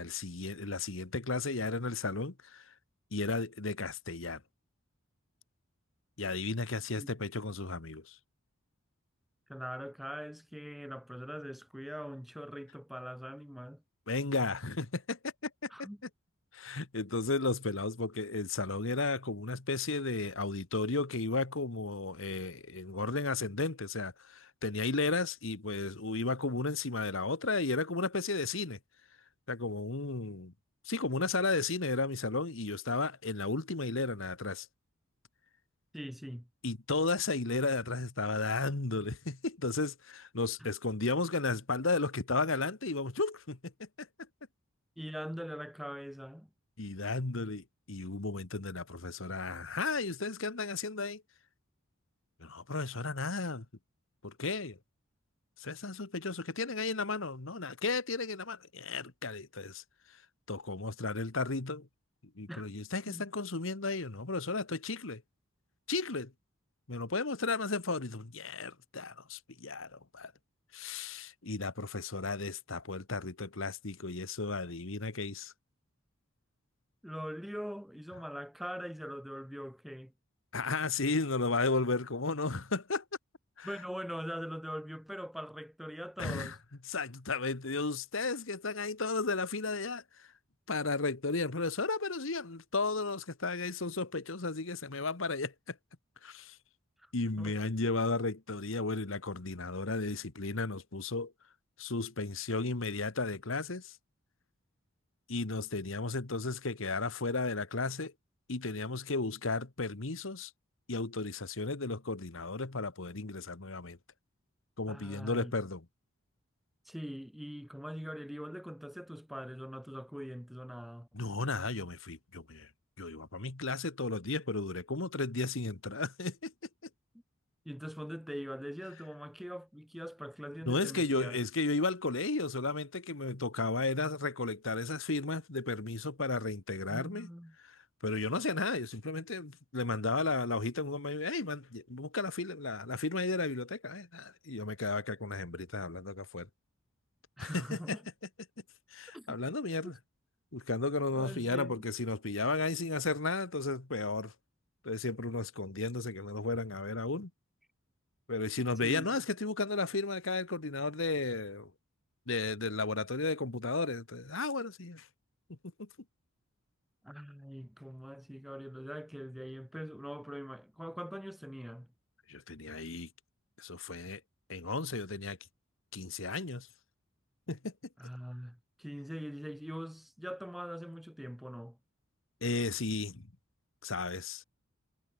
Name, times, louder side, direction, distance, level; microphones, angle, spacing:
voice 1, 0.0-2.6 3.1-4.4 6.2-8.2 14.1-15.7 16.5-28.8 29.5-30.5 30.8-34.7 36.6-44.1 46.8-51.2 52.4-53.6 54.2-54.8 55.6-59.8 60.5-61.9 62.4-65.2 65.9-66.3 66.9-70.3 70.7-75.5 80.5-83.0 83.6-83.7 86.2-86.5 86.9-90.3 90.7-95.8 96.2-96.6 97.1-101.3 101.8-103.9 105.3-108.1 108.5-110.5 110.9-114.0 114.8-115.8 121.1-122.7 123.0-126.5 130.7-137.3 137.6-137.7 138.0-146.5 147.4-148.0 148.9-149.9 150.5-154.3 154.8-157.3 158.3-161.7 162.3-165.1 165.8-165.9 172.3-173.1 173.6-174.2 174.5-175.4 175.9-176.7 177.5-177.7 182.4-183.3 183.8-184.4, left 3 dB, 70° left, 1.4 m, -34 dB
voice 2, 9.5-13.8 15.7-16.0 35.9-36.5 40.6-40.7 45.0-46.5 62.5-62.7 63.1-63.3 77.0-80.1 83.6-86.6 97.0-97.1 97.4-97.6 114.9-115.5 116.8-121.1 127.6-131.4 136.9-137.6 147.4-148.0 149.1-149.3 151.1-151.8 158.8-159.2 167.0-171.9 178.0-181.8, equal, ahead, 0.9 m, -42 dB
head